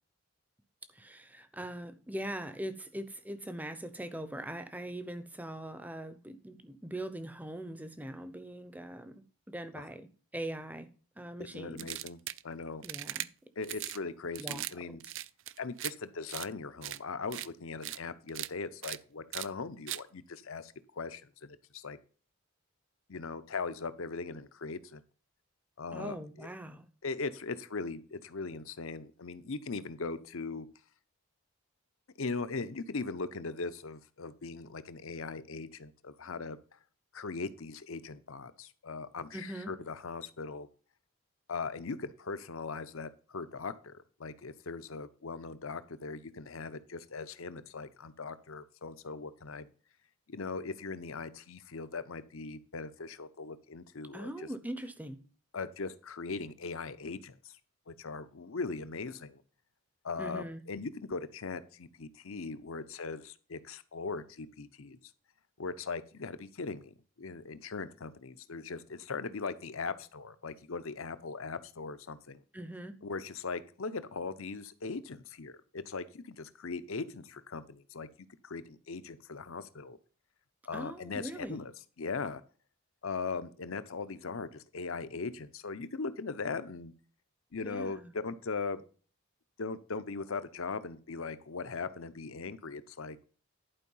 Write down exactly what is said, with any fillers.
Uh, yeah, it's it's it's a massive takeover. I I even saw, uh, b b building homes is now being, um, done by AI, uh, Isn't it machines. amazing? I know. Yeah, i It it's really crazy. I wow. mean I mean, just to design your home, I I was looking at an app the other day, it's like, "What kinda home do you want?" You just ask it questions, and it just, like, you know, tallies up everything and then creates it. Uh, Oh, it wow. it it's it's really it's really insane. I mean, you can even go to you know, and you could even look into this of of being like an AI agent, of how to create these agent bots. Uh, I'm sure Mhm. the hospital uh, and you can personalize that per doctor. Like, if there's a well-known doctor there, you can have it just as him. It's like, "I'm doctor so and so, what can I" you know, if you're in the IT field, that might be beneficial to look into, uh, just Oh, interesting. uh, just creating AI agents, which are really amazing. Uh, Mhm. and you can go to ChatGPT where it says explore GPTs, where it's like, "You gotta be kidding me." In insurance companies, there's just it's starting to be like the App Store. Like, you go to the Apple App Store or something, Mhm. where it's just like, "Look at all these agents here." It's like, you could just create agents for companies. Like, you could create an agent for the hospital, uh, and Oh, that's really? endless. Yeah. Um, and that's all these are, just AI agents. So you can look into that and, you know, Yeah. don't, uh, don't don't be without a job and be like, "What happened?" and be angry. It's like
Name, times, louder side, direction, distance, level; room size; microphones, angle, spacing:
voice 1, 0.9-10.1 10.3-10.9 11.2-11.9 12.8-13.3 14.4-15.0 25.9-26.9 39.3-39.7 54.1-55.2 60.2-60.6 72.5-73.0 80.7-81.6 87.6-88.1, right 1 dB, 5° right, 0.6 m, -41 dB
voice 2, 11.5-12.8 13.6-15.0 15.6-22.0 23.1-25.0 25.8-26.2 27.0-30.7 32.2-36.6 37.1-40.7 41.5-49.7 50.3-54.3 55.5-57.5 57.9-59.4 60.0-65.0 65.6-72.4 73.0-78.1 78.4-80.0 80.7-81.7 82.0-82.4 83.0-86.9 87.5-88.8 89.6-93.2, left 4 dB, 70° left, 0.7 m, -39 dB
sound 1, 11.8-12.4 12.8-13.3 13.6-14.0 14.3-14.7 15.0-15.9 16.3-16.5 16.8-17.0 17.3-17.5 17.8-18.0 18.3-18.5 18.8-19.0 19.3-19.5 19.9-20.0, right 15 dB, 55° right, 0.4 m, -38 dB
11.0 x 4.8 x 5.4 m
head